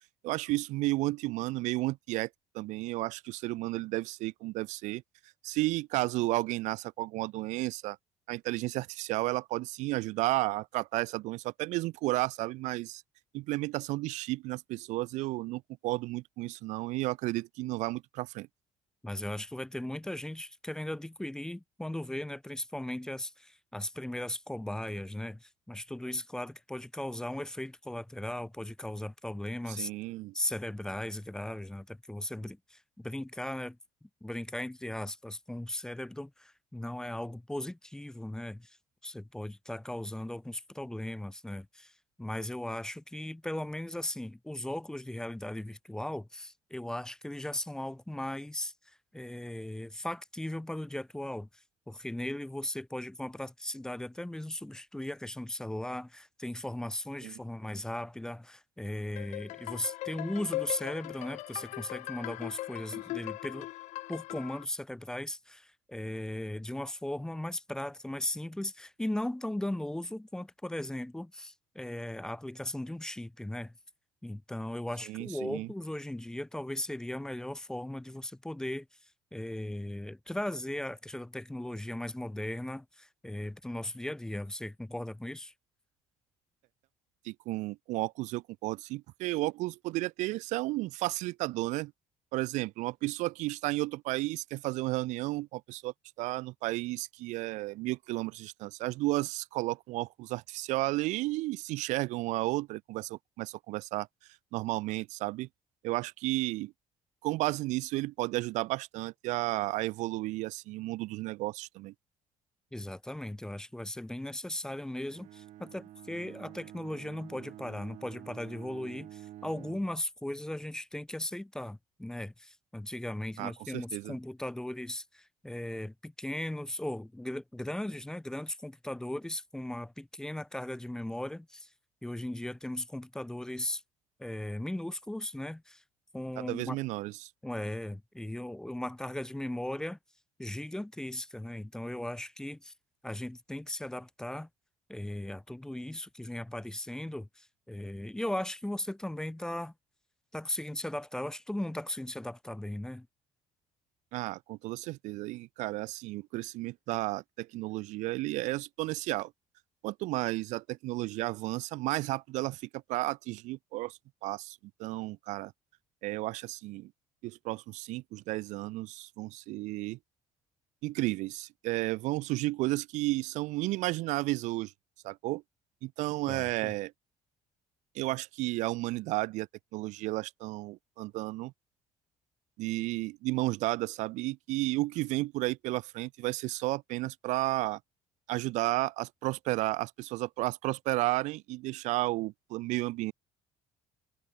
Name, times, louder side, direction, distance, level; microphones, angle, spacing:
voice 1, 0.2-2.3 2.5-5.0 5.4-8.0 8.3-13.0 13.3-18.5 29.7-30.3 57.2-57.3 75.1-75.7 87.2-91.9 92.3-104.1 104.5-105.5 105.8-106.7 107.2-111.9 123.4-124.2 136.4-137.3 154.1-159.3 159.8-162.6 162.9-165.5 166.0-166.9 167.2-170.0 170.8-174.7 175.0-175.4 175.8-176.9 178.0-179.5 179.7-181.5 182.6-187.8 188.3-193.1, right 20 dB, 80° right, 0.5 m, -33 dB
voice 2, 19.0-29.9 30.3-33.8 34.0-38.8 39.0-41.9 42.2-51.5 51.9-63.7 64.1-73.7 74.2-78.9 79.3-85.5 112.7-131.7 132.0-133.8 134.2-135.8 136.1-136.8 137.4-140.0 140.4-142.7 143.0-144.5 144.9-149.7 150.3-153.1 176.3-176.7, left 1 dB, 5° left, 0.5 m, -37 dB
sound 1, 59.2-64.6, left 18 dB, 75° left, 0.5 m, -39 dB
Bowed string instrument, 115.1-120.0, right 14 dB, 65° right, 2.6 m, -49 dB
cardioid pair, 135°, 12 cm